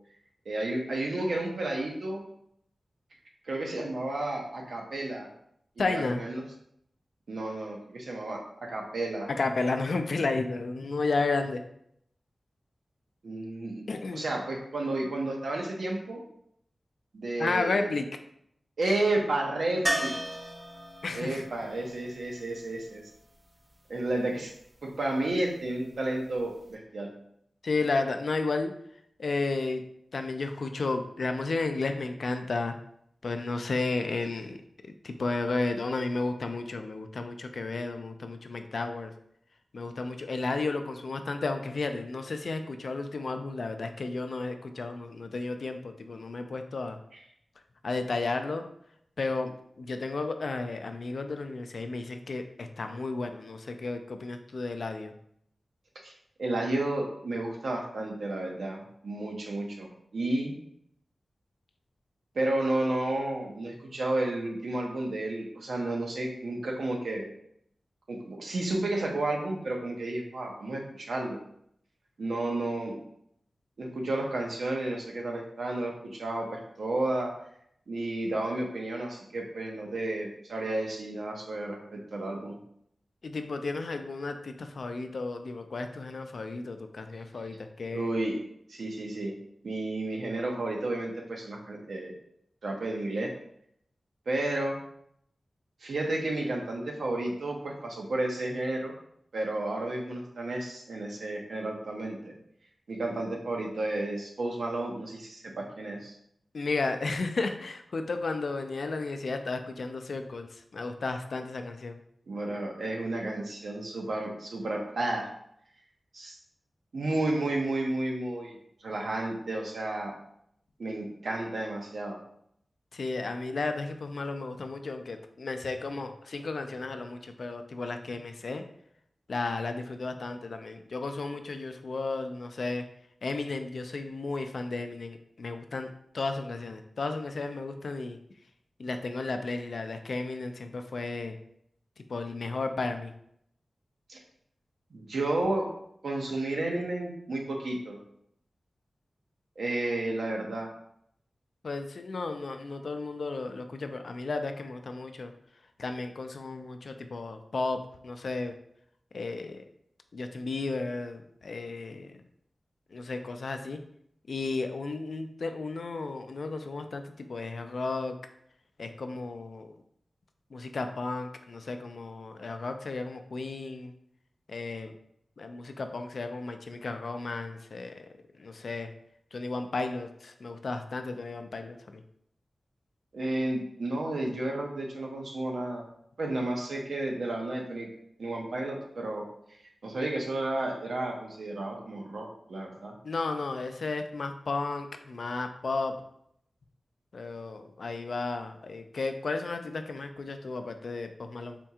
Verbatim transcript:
Eh, hay, hay uno que era un peladito, creo que se llamaba Acapela. Y bueno, China. él nos- no, no, creo que se llamaba Acapela. Acá pelando un peladito, no ya grande. Mm, o sea, pues cuando, cuando estaba en ese tiempo Ah, de... Replic. ¡Epa, Repi! Epa, ese, ese, ese, ese, ese, ese. El de que, pues para mí él tiene un talento bestial. Sí, la verdad, no, igual, eh, también yo escucho, la música en inglés me encanta, pues no sé, el eh, tipo de reggaetón a mí me gusta mucho, me gusta mucho Quevedo, me gusta mucho Mike Towers, me gusta mucho, Eladio lo consumo bastante, aunque fíjate, no sé si has escuchado el último álbum, la verdad es que yo no he escuchado, no, no he tenido tiempo, tipo, no me he puesto a, a detallarlo, pero yo tengo eh, amigos de la universidad y me dicen que está muy bueno, no sé qué, qué opinas tú de Eladio. El ayo me gusta bastante, la verdad, mucho, mucho. Y, pero no, no, no he escuchado el último álbum de él, o sea, no, no sé, nunca como que, como- sí supe que sacó álbum, pero como que dije, wow, vamos a escucharlo. No, no, no he escuchado las canciones, no sé qué tal está, no lo he escuchado pues todas, ni dado mi opinión, así que pues no te sabría decir nada sobre respecto al álbum. Y tipo, ¿tienes algún artista favorito? Tipo, ¿cuál es tu género favorito, tus canciones favoritas? ¿Qué? Uy, sí, sí, sí. Mi, mi género favorito obviamente pues son las can- eh, rap en inglés, pero fíjate que mi cantante favorito pues pasó por ese género, pero ahora mismo no está en, es- en ese género actualmente. Mi cantante favorito es Post Malone, no sé si sepas quién es. Mira, justo cuando venía de la universidad estaba escuchando Circles. Me gusta bastante esa canción. Bueno, es una canción súper, súper, ah, s- muy, muy, muy, muy, muy relajante, o sea, me encanta demasiado. Sí, a mí la verdad es que Post Malone me gusta mucho, aunque me sé como cinco canciones a lo mucho, pero tipo las que me sé, la- las disfruto bastante también. Yo consumo mucho Juice world, no sé, Eminem, yo soy muy fan de Eminem, me gustan todas sus canciones, todas sus canciones me gustan y, y las tengo en la playlist, la verdad es que Eminem siempre fue tipo el mejor para mí. Yo consumir anime muy poquito, eh, la verdad. Pues sí, no, no, no todo el mundo lo, lo escucha, pero a mí la verdad es que me gusta mucho. También consumo mucho tipo pop, no sé, eh, Justin Bieber, eh, no sé, cosas así. Y un, un te- uno, uno que consumo bastante tipo es rock, es como música punk, no sé, como el rock sería como Queen, eh, la música punk sería como My Chemical Romance, eh, no sé, Twenty One Pilots, me gusta bastante Twenty One Pilots a mí. Eh, no, de, yo de rock de hecho no consumo nada. Pues nada más sé que de, de la banda de Tony, Tony One Pilot, pero no sabía que eso era, era considerado como rock, la verdad. No, no, ese es más punk, más pop, pero ahí va. eh, ¿qué, cuáles son las artistas que más escuchas tú aparte de Post Malone?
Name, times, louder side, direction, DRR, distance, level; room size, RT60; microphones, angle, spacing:
voice 1, 0.5-2.2 3.5-5.3 5.8-6.5 7.3-9.3 13.2-13.8 14.1-16.2 17.1-17.9 18.8-20.1 21.1-23.0 23.9-24.5 24.8-27.1 56.0-56.1 56.4-60.5 62.3-67.3 68.1-71.4 72.2-73.0 73.8-77.3 77.9-82.6 87.9-88.4 88.7-89.3 89.6-92.1 92.6-93.3 94.3-94.8 95.8-98.9 99.3-102.3 102.9-106.1 112.3-115.3 116.1-116.4 116.9-118.6 118.8-120.1 120.8-122.2 144.1-144.2 144.9-145.7 146.0-148.0 149.6-150.7 183.1-185.8 186.2-187.9 188.2-189.3 189.8-193.0, right 2 dB, 85° right, 1 dB, 0.7 m, -32 dB
voice 2, 5.8-6.2 9.4-11.6 13.9-14.2 17.4-18.1 21.0-21.5 27.6-28.7 29.2-29.8 30.1-32.8 33.2-39.1 39.7-47.0 47.8-48.6 49.2-55.1 83.2-88.1 106.5-110.5 110.7-112.0 122.9-128.6 129.3-132.8 133.2-135.9 136.1-138.2 138.8-141.4 142.1-143.1 151.6-155.3 155.8-158.5 159.1-159.6 160.1-162.1 162.9-163.8 164.3-168.1 168.8-169.7 170.5-173.9 174.5-174.9 175.4-178.0 178.4-178.9 179.3-182.0 193.0-195.9 197.1-201.6, left 3 dB, 75° left, 7 dB, 0.3 m, -33 dB
sound 1, 19.8-23.7 26.4-26.5 26.7-26.8, right 1 dB, 35° right, 0.7 m, -35 dB
4.3 x 2.3 x 2.8 m, 0.71 s
wide cardioid pair, 65°, 0 cm